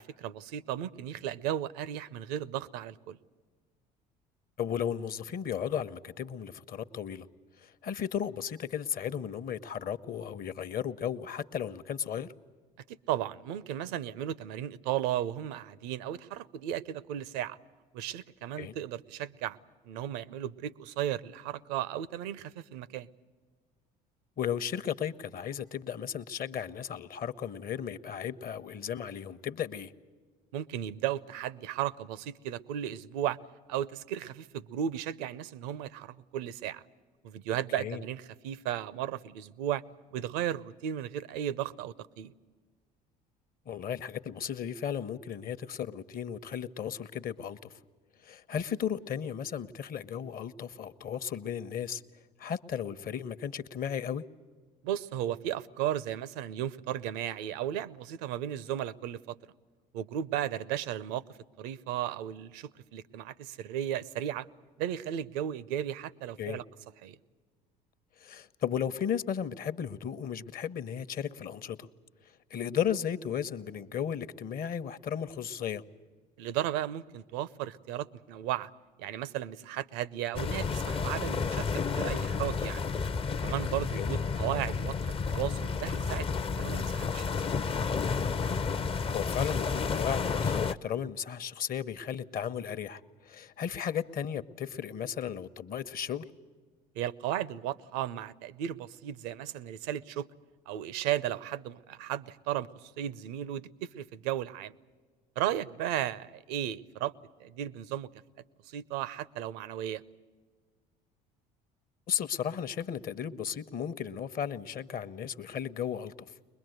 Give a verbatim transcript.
فكرة بسيطة ممكن يخلق جو أريح من غير الضغط على الكل. طب ولو الموظفين بيقعدوا على مكاتبهم لفترات طويلة، هل في طرق بسيطة كده تساعدهم إن هم يتحركوا أو يغيروا جو حتى لو المكان صغير؟ أكيد طبعًا، ممكن مثلًا يعملوا تمارين إطالة وهم قاعدين أو يتحركوا دقيقة كده كل ساعة، والشركة كمان اوكي. تقدر تشجع إن هم يعملوا بريك قصير للحركة أو تمارين خفيفة في المكان. ولو الشركة طيب كانت عايزة تبدأ مثلا تشجع الناس على الحركة من غير ما يبقى عبء أو إلزام عليهم، تبدأ بإيه؟ ممكن يبدأوا بتحدي حركة بسيط كده كل أسبوع أو تذكير خفيف في الجروب يشجع الناس إن هم يتحركوا كل ساعة، وفيديوهات بقى اوكي. تمارين خفيفة مرة في الأسبوع ويتغير الروتين من غير أي ضغط أو تقييم. والله الحاجات البسيطة دي فعلا ممكن إن هي تكسر الروتين وتخلي التواصل كده يبقى ألطف. هل في طرق تانية مثلا بتخلق جو ألطف أو تواصل بين الناس حتى لو الفريق ما كانش اجتماعي قوي؟ بُص، هو في أفكار زي مثلًا يوم فطار جماعي أو لعبة بسيطة ما بين الزملا كل فترة، وجروب بقى دردشة للمواقف الطريفة أو الشكر في الاجتماعات السرية السريعة، ده بيخلّي الجو إيجابي حتى لو في اوكي. علاقات سطحية. طب ولو في ناس مثلا بتحب الهدوء ومش بتحب إن هي تشارك في الأنشطة، الإدارة إزاي توازن بين الجو الاجتماعي واحترام الخصوصية؟ الإدارة بقى ممكن توفر اختيارات متنوعة، يعني مثلًا مساحات هادية أو إن هي تسمح بعدد المشاركة من غير أي إحراج يعني، وكمان برضه وجود قواعد واضحة في التواصل ده هيساعد في تحسين المساحة الشخصية. هو فعلا وجود قواعد واحترام المساحة الشخصية بيخلي التعامل أريح. هل في حاجات تانية بتفرق مثلا لو اتطبقت في الشغل؟ هي القواعد الواضحة مع تقدير بسيط زي مثلا رسالة شكر أو إشادة لو حد مح- حد احترم خصوصية زميله دي بتفرق في الجو العام. رأيك بقى إيه في ربط التقدير بنظام مكافآت بسيطة حتى لو معنوية؟ بص بصراحة أنا شايف إن التقدير البسيط ممكن إن هو فعلا يشجع الناس ويخلي الجو ألطف.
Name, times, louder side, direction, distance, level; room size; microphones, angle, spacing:
voice 1, 0.0-3.2 12.9-17.6 17.9-19.6 19.8-23.1 30.5-33.4 33.7-36.8 37.2-39.8 40.1-42.3 54.8-59.4 59.9-61.2 61.6-64.5 64.8-66.6 67.0-67.2 76.4-78.7 79.0-82.8 83.4-86.3 86.6-87.5 97.0-100.3 100.7-104.7 105.4-107.1 107.4-108.1 108.6-110.0, right 11 dB, 70° right, 0.7 m, -35 dB
voice 2, 4.6-7.3 7.6-12.3 18.6-18.7 24.4-29.9 37.8-38.0 43.7-47.7 48.2-52.0 52.4-54.2 66.4-66.6 68.2-71.9 72.5-75.8 84.0-84.1 89.1-96.3 112.1-116.1, left 8 dB, 45° left, 0.9 m, -35 dB
sound 1, 80.3-90.7, left 5 dB, 25° left, 0.6 m, -31 dB
22.0 x 21.5 x 8.0 m
hypercardioid pair, 65°, 21 cm